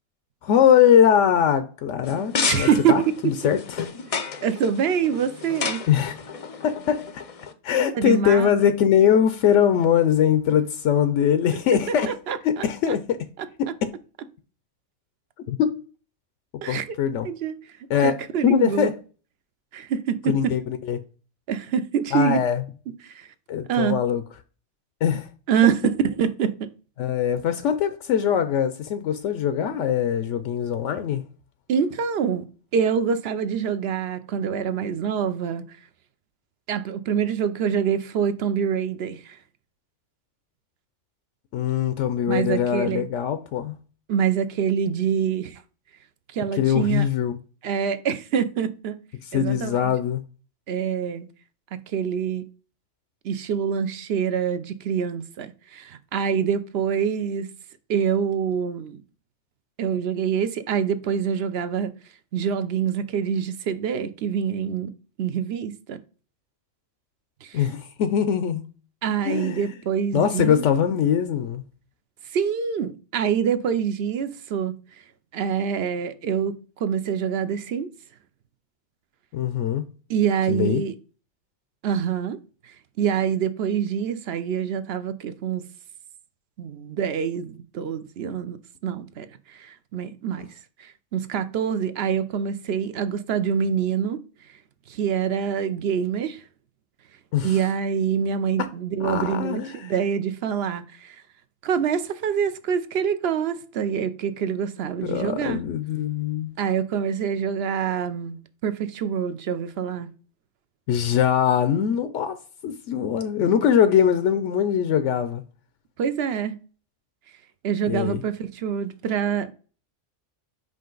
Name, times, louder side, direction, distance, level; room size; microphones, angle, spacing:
voice 1, 0.4-3.0 3.4-3.9 5.9-6.2 6.6-7.2 7.6-12.1 12.4-13.3 15.5-15.8 16.7-17.3 17.9-18.9 20.3-21.0 22.1-22.6 23.5-24.2 25.0-25.3 27.0-31.2 41.5-43.8 46.5-47.4 49.2-50.2 67.5-68.7 69.2-69.7 70.1-71.6 79.3-79.9 80.5-80.8 97.3-97.6 98.6-98.7 99.0-99.9 105.0-106.6 110.9-115.4 117.9-118.2, left 9 dB, 80° left, 0.9 m, -22 dB
sound 1, 2.0-7.5, left 5 dB, 45° left, 0.5 m, -31 dB
voice 2, 2.4-3.3 4.4-5.8 7.9-8.7 11.9-13.0 16.6-16.8 17.2-17.6 18.0-18.9 19.7-20.5 21.5-22.4 22.9-23.3 23.7-24.0 25.5-26.7 31.7-32.5 32.7-35.6 36.7-39.4 42.3-43.0 44.1-45.6 46.3-47.1 47.6-49.0 49.3-49.9 50.7-51.3 51.7-52.4 53.2-57.5 57.9-59.0 59.8-61.9 62.3-64.9 65.2-66.0 67.4-67.7 69.0-70.6 72.3-74.7 75.3-77.9 80.1-80.9 81.8-82.4 83.0-85.6 86.6-88.6 88.8-90.5 90.8-94.2 94.9-96.4 97.4-101.2 101.6-105.6 106.6-110.1 116.0-116.6 117.6-119.5, right 7 dB, 65° right, 0.8 m, -25 dB
5.5 x 5.1 x 3.8 m
omnidirectional pair, 1.2 m